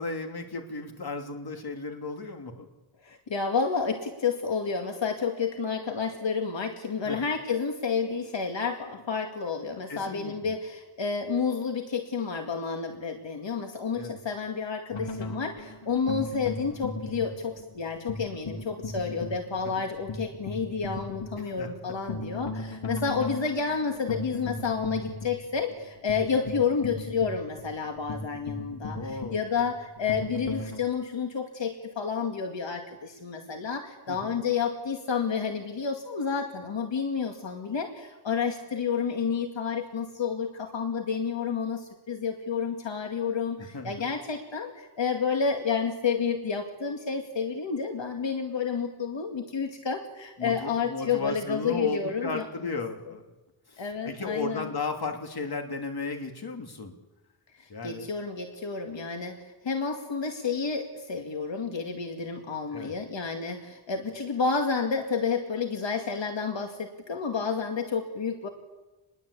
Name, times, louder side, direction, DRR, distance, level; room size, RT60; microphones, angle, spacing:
voice 1, 0.0-2.7 7.0-7.2 9.9-10.5 13.9-14.2 21.4-21.7 26.3-26.5 28.9-29.4 34.1-34.3 43.6-43.9 50.4-53.2 53.7-56.9 57.7-58.1 62.7-62.9, left 3 dB, 55° left, 4 dB, 3.1 m, -35 dB
voice 2, 3.0-52.5 53.8-54.7 57.6-68.5, left 5 dB, 75° left, 4 dB, 2.4 m, -30 dB
sound 1, 14.9-30.8, left 2 dB, 90° left, 2.8 m, -37 dB
27.5 x 21.5 x 8.4 m, 1.2 s
wide cardioid pair, 100°, 45 cm